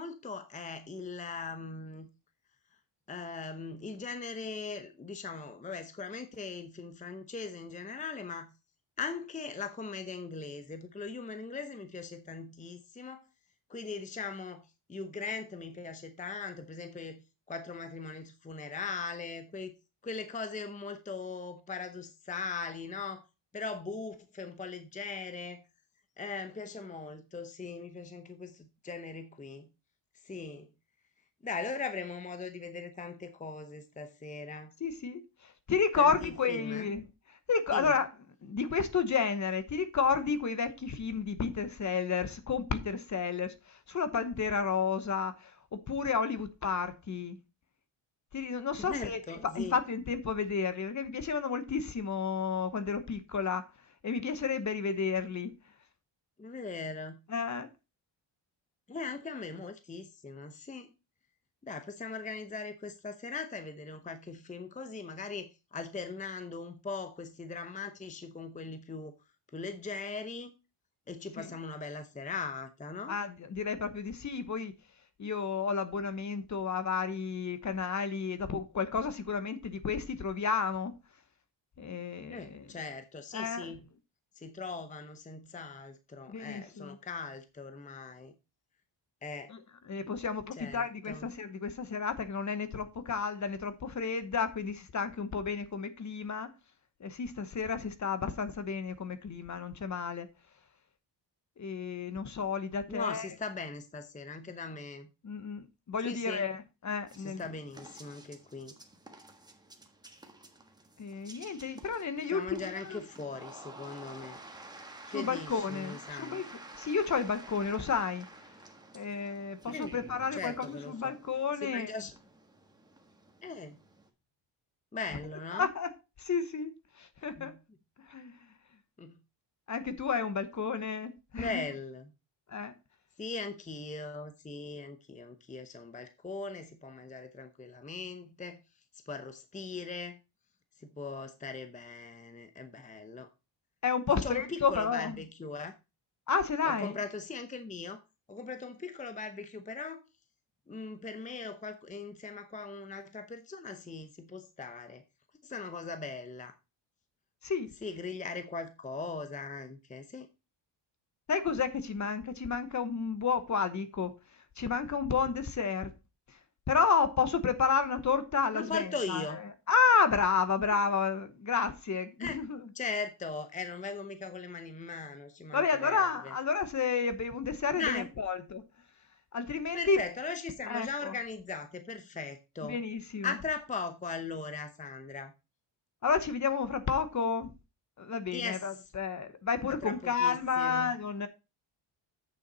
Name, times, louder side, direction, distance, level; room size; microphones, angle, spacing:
voice 1, 0.0-2.1 3.1-8.5 9.0-13.3 13.7-17.2 17.5-19.7 20.0-23.2 23.5-25.6 26.2-29.7 30.2-30.7 31.4-34.7 36.0-36.9 37.7-37.9 48.8-49.7 56.4-57.2 58.9-60.9 61.6-69.2 69.5-70.6 71.1-73.1 82.3-83.8 84.4-88.3 89.2-89.5 90.6-91.3 102.9-105.1 106.0-106.5 107.2-108.7 112.2-114.4 115.1-116.4 119.7-120.0 120.3-121.1 121.6-122.1 123.4-123.8 124.9-125.7 127.4-127.5 129.0-129.2 131.4-132.1 133.2-138.6 139.1-140.2 140.8-143.3 144.2-145.7 146.6-148.0 148.3-150.0 150.7-155.0 155.4-156.5 157.8-160.3 168.5-169.4 172.2-172.4 172.7-176.3 177.8-178.1 179.7-182.8 183.2-185.3 188.3-188.7 189.8-190.9, left 4 dB, 15° left, 0.7 m, -40 dB
voice 2, 34.8-37.1 37.5-38.1 38.4-45.5 45.9-47.4 48.3-53.7 54.0-55.5 57.3-57.7 71.4-71.5 73.1-74.7 75.2-80.9 81.8-82.7 83.3-83.7 86.3-87.0 89.5-89.6 89.9-96.5 97.0-100.3 101.6-103.3 105.2-107.4 111.0-113.0 115.1-116.5 116.8-118.2 118.9-121.9 125.5-125.9 126.2-126.7 127.0-127.5 128.1-128.3 129.7-131.6 132.5-132.7 143.8-145.2 146.3-147.0 157.4-157.7 161.3-164.1 164.6-165.9 166.3-166.4 166.7-172.6 175.5-178.6 179.3-180.0 180.7-181.1 182.6-183.3 186.0-187.5 188.0-191.3, left 6 dB, 35° left, 1.1 m, -31 dB
sound 1, 107.1-124.1, right 2 dB, 10° right, 1.4 m, -51 dB
8.6 x 6.8 x 4.0 m
cardioid pair, 120°, 47 cm